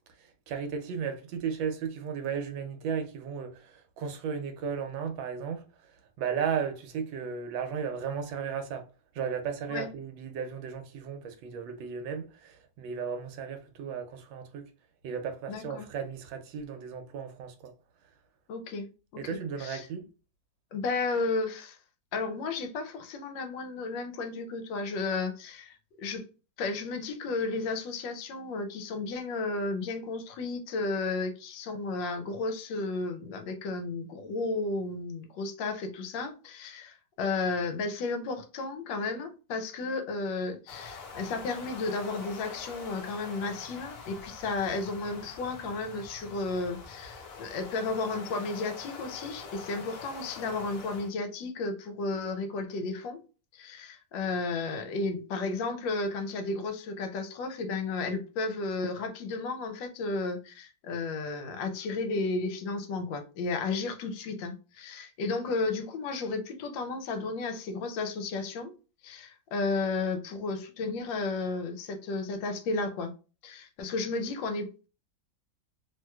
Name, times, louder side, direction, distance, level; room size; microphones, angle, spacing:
voice 1, 0.5-5.6 6.2-8.8 9.1-14.7 15.0-17.7 19.2-20.1, right 6 dB, 75° right, 1.3 m, -35 dB
voice 2, 15.5-15.9 18.5-18.9 19.1-19.2 19.6-19.9 20.7-21.8 22.1-26.2 26.6-53.2 53.5-68.7 69.0-73.1 73.4-74.9, left 3 dB, 75° left, 1.2 m, -33 dB
sound 1, 40.7-51.1, left 4 dB, 60° left, 0.9 m, -45 dB
3.1 x 2.9 x 2.2 m
omnidirectional pair, 2.2 m